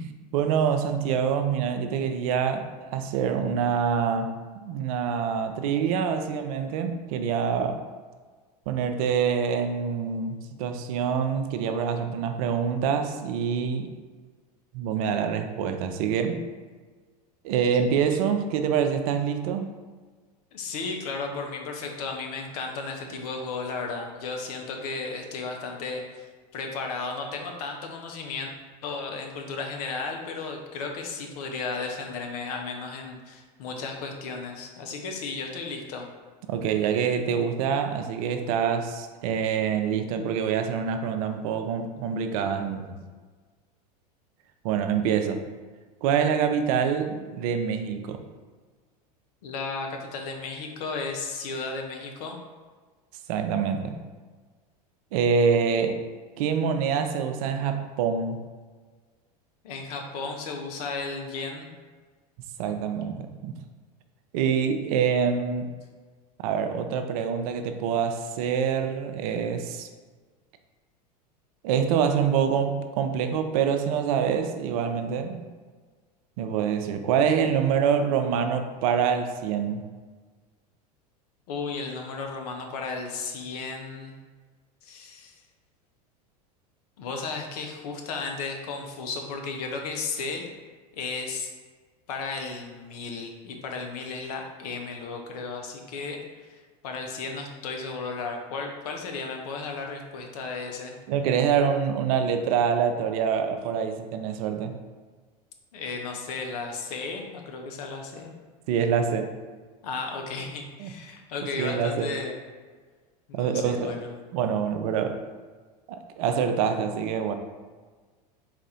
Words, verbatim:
Bueno, Santiago, mira, yo te quería hacer una, una trivia, básicamente. Quería ponerte en situación, quería hacerte unas preguntas y vos me das la respuesta. Así que eh, empiezo. ¿Qué te parece? ¿Estás listo? Sí, claro, por mí perfecto. A mí me encantan este tipo de juegos, la verdad. Yo siento que estoy bastante preparado. No tengo tanto conocimiento en cultura general, pero creo que sí podría defenderme, al menos en muchas cuestiones. Así que sí, yo estoy listo. Ok, ya que te gusta, así que estás eh, listo porque voy a hacer unas preguntas un poco com- complicadas. Bueno, empiezo. ¿Cuál es la capital de México? La capital de México es Ciudad de México. Exactamente. Eh, ¿qué moneda se usa en Japón? En Japón se usa el yen. Exactamente. Y em, a ver, otra pregunta que te puedo hacer es, esto va a ser un poco complejo, pero si no sabes, igualmente me puedes decir, ¿cuál es el número romano para el cien? Uy, el número romano para el cien. Vos sabés que justamente es confuso porque yo lo que sé es para el mil y para el mil es la M luego creo, así que para el cien no estoy seguro. La verdad. ¿Cuál, cuál sería? ¿Me puedes dar la respuesta de ese? ¿Me querés dar un- una letra aleatoria por ahí si tenés suerte? Eh, no sé, la C, no creo que sea la C. Sí, es la C. Ah, ok, ok, Sí, es la C. bastante, O- no sé, o- bueno. bueno, bueno, pero acertaste, así que bueno.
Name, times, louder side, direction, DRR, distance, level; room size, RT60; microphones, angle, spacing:
voice 1, 0.0-7.8 8.7-13.9 14.7-16.4 17.4-19.7 36.5-43.0 44.6-45.4 46.0-48.2 53.3-54.0 55.1-56.0 56.4-58.4 62.6-63.5 64.3-65.7 66.4-69.9 71.6-75.5 76.4-79.8 101.1-104.8 108.7-109.3 110.8-110.9 111.6-112.1 113.3-113.9 114.3-115.2 115.9-117.3, right 7 dB, 60° right, 7 dB, 0.5 m, -26 dB
voice 2, 20.5-28.5 28.8-36.1 49.4-52.4 59.6-61.7 81.5-84.2 84.8-85.4 87.0-90.5 90.9-91.5 92.1-100.9 105.7-108.3 109.8-112.4 113.3-114.1, left 4 dB, 70° left, 3 dB, 0.8 m, -34 dB
4.1 x 2.5 x 4.2 m, 1.4 s
hypercardioid pair, 90°, 21 cm